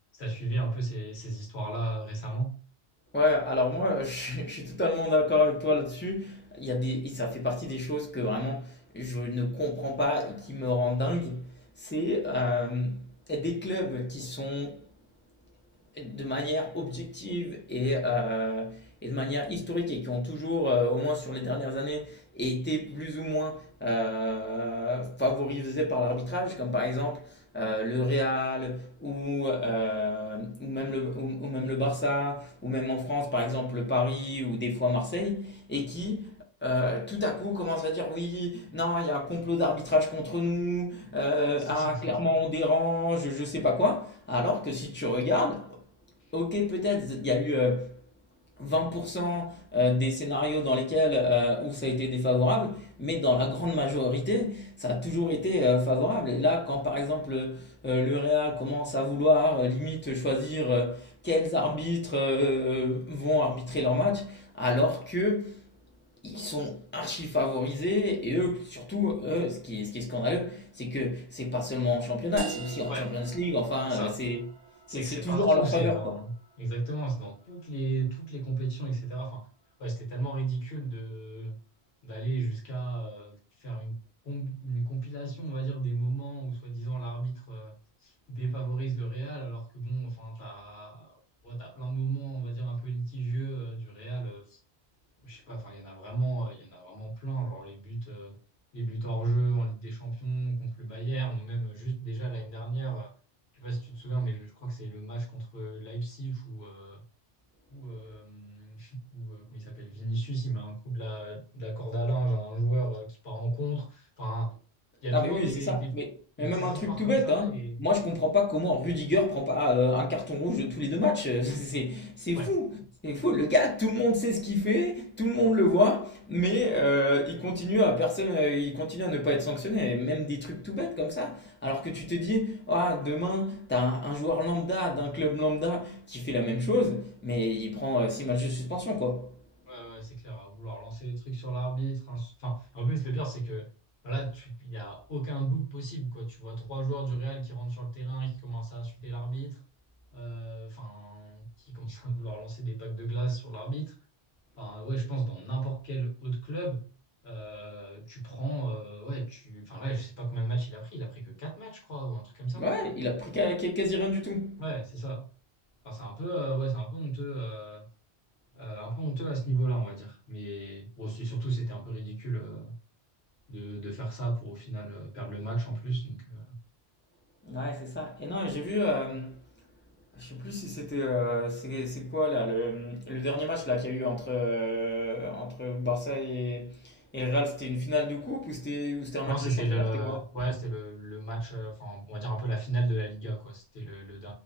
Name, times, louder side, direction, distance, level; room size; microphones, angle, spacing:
voice 1, 0.1-2.5 41.6-42.1 72.9-73.1 73.8-74.1 74.9-76.3 76.6-79.4 79.8-81.6 82.0-84.0 84.2-87.8 88.0-91.2 91.4-94.6 95.2-98.4 98.7-103.1 103.5-107.0 107.7-114.5 115.0-115.9 116.4-117.8 122.3-122.5 139.7-143.7 144.0-149.6 150.1-153.9 154.6-156.8 157.2-162.7 164.6-165.3 165.8-167.9 168.5-172.7 173.5-176.6 189.2-194.3, right 2 dB, 65° left, 1.1 m, -34 dB
voice 2, 3.1-11.5 11.8-13.0 13.3-14.8 15.9-36.3 36.6-45.8 46.3-47.9 48.6-65.7 66.2-74.4 74.9-76.1 115.1-116.1 116.4-122.7 123.0-139.3 162.6-164.6 177.5-179.3 180.1-190.2, left 2 dB, 20° left, 0.3 m, -28 dB
sound 1, 72.4-77.7, right 6 dB, 55° right, 0.4 m, -44 dB
2.5 x 2.1 x 2.4 m
omnidirectional pair, 1.2 m